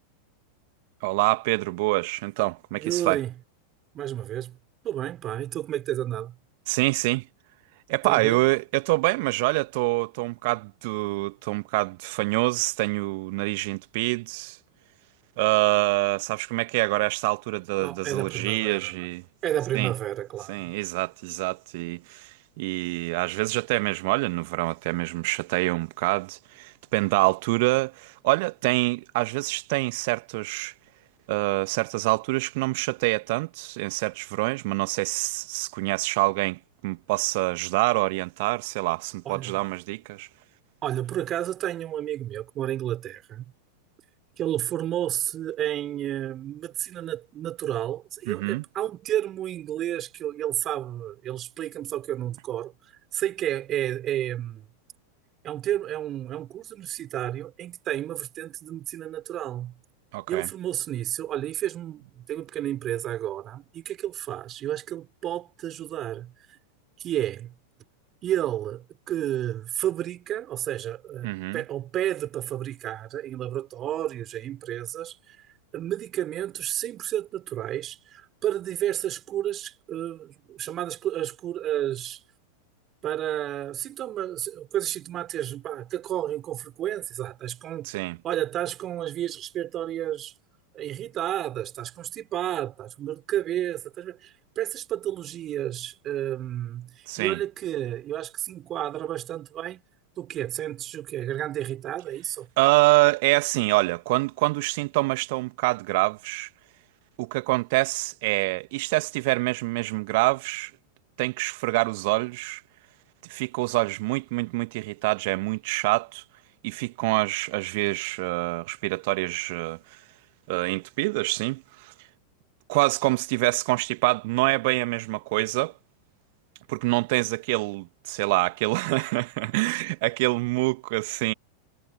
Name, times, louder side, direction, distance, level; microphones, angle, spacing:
voice 1, 1.0-3.2 6.7-7.3 7.9-14.6 15.4-19.2 19.7-19.9 20.5-22.3 22.6-30.7 31.3-40.3 48.3-48.6 60.1-60.5 71.2-71.6 87.9-88.2 97.1-97.4 102.6-106.5 107.2-110.7 111.2-112.6 113.3-116.2 116.6-119.8 120.5-121.9 122.7-125.7 126.7-131.3, right 24 dB, 50° right, 2.0 m, -26 dB
voice 2, 2.8-3.3 3.9-4.6 4.8-6.4 8.0-8.4 17.8-19.1 19.4-20.6 39.3-39.6 40.8-43.5 44.4-54.7 55.4-59.8 60.3-66.6 67.0-67.5 68.2-75.5 75.7-82.2 83.0-87.9 88.2-90.3 90.7-99.8 100.2-102.5, right 12 dB, 30° right, 5.6 m, -31 dB
figure-of-eight pair, 90°, 0 cm